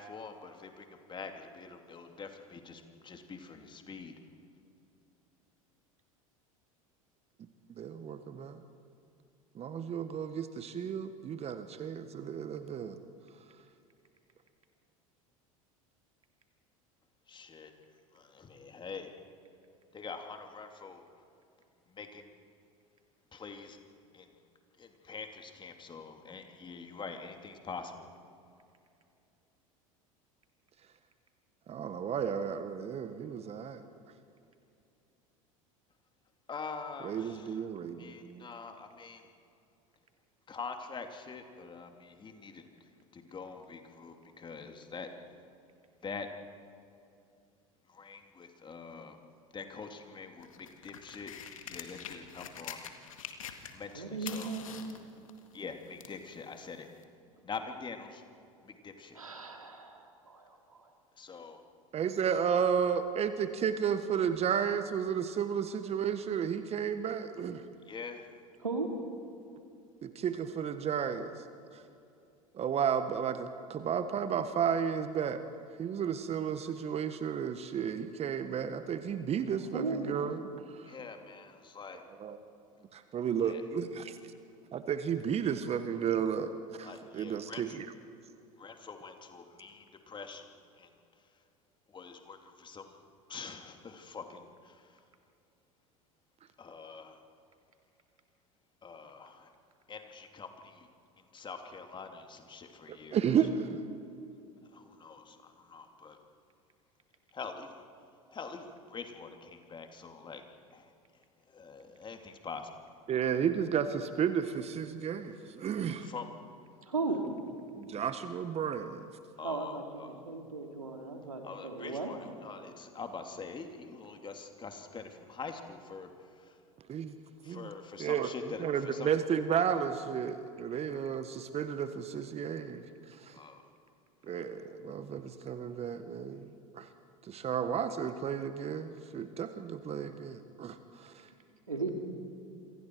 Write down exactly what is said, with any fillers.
for him, but if they bring him back, it'll, it'll definitely be just just be for his speed. They'll work him out. As long as you don't go against the Shield, you got a chance in the N F L. Shit. I mean, hey, they got Hunter Renfrow making plays in, in Panthers camp, so and, yeah, you're right, anything's possible. I don't know why y'all got rid of him. He was alright. Uh, Raiders being Raiders. Yeah, nah, I mean, contract shit, but I mean, he needed to go and regroup because that that reign with uh that coaching reign with big dip shit, yeah, that shit is tough for him mentally. So yeah, big dip shit. I said it, not McDaniels, big dip shit. So. Ain't that, uh, ain't the kicker for the Giants was in a similar situation and he came back? Yeah. Who? The kicker for the Giants. A while back, like a, probably about five years back. He was in a similar situation and shit. He came back. I think he beat this fucking girl. Yeah, man. It's like. Let me look. Yeah. I think he beat this fucking girl up. Like, yeah, Renfrow, Renfrow went to a mean depression. Was working for some fucking uh, uh, energy company in South Carolina and some shit for a year. Who knows? I don't know. But hell, even, hell, even Bridgewater came back, so like uh, anything's possible. Yeah, he just got suspended for six games. From who? Joshua Brown. Oh. Oh, Bridgewater. No, it's, I was about to say he, he only got, got suspended from high school for he, for for some yeah, shit that had a domestic violence shit. They uh, suspended him for six games. Man, motherfuckers coming back, man. Deshaun Watson played again. Shit, Tucker to play again.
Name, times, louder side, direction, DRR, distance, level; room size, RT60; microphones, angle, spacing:
voice 1, 0.0-4.2 17.3-17.7 18.1-19.1 19.9-21.0 21.9-22.4 23.3-23.9 24.1-24.3 24.8-28.1 36.5-37.6 38.0-39.2 40.5-45.1 46.0-46.3 47.9-49.2 49.5-51.3 51.7-52.9 53.7-54.5 55.5-56.9 57.4-58.2 58.6-59.2 61.2-61.6 67.9-68.3 80.8-82.0 83.4-83.6 86.8-87.8 88.6-90.5 90.8-90.9 91.9-95.0 96.6-97.2 98.8-99.5 99.9-100.9 101.2-103.2 104.7-106.2 107.3-107.8 108.3-110.4 110.7-110.9 111.5-112.9 116.0-116.3 119.4-120.1 121.4-126.6 127.4-129.1 133.3-133.6 134.3-134.4, left 5 dB, 25° left, 5 dB, 2.7 m, -45 dB
voice 2, 7.8-8.6 9.5-13.0 31.7-33.8 37.0-38.5 61.9-67.6 70.0-71.3 71.7-71.8 72.5-75.4 75.8-80.4 80.7-80.9 82.2-82.4 82.9-84.2 84.7-87.9 102.9-103.8 113.1-116.1 117.7-119.1 126.9-127.2 127.4-127.7 128.0-128.3 128.6-133.4 134.2-136.5 136.7-136.9 137.2-141.3, right 7 dB, 35° right, 10 dB, 1.4 m, -33 dB
sound 1, 50.4-53.9 54.2-56.2 57.0-57.1, left 8 dB, 75° left, 1.9 m, -45 dB
voice 3, 53.9-54.7 59.1-60.9 68.6-68.9 79.7-80.2 116.8-117.2 119.4-122.1 141.7-141.9, right 3 dB, 90° right, 3 dB, 2.7 m, -36 dB
28.0 x 25.0 x 4.7 m, 2.7 s
figure-of-eight pair, 70°, 17 cm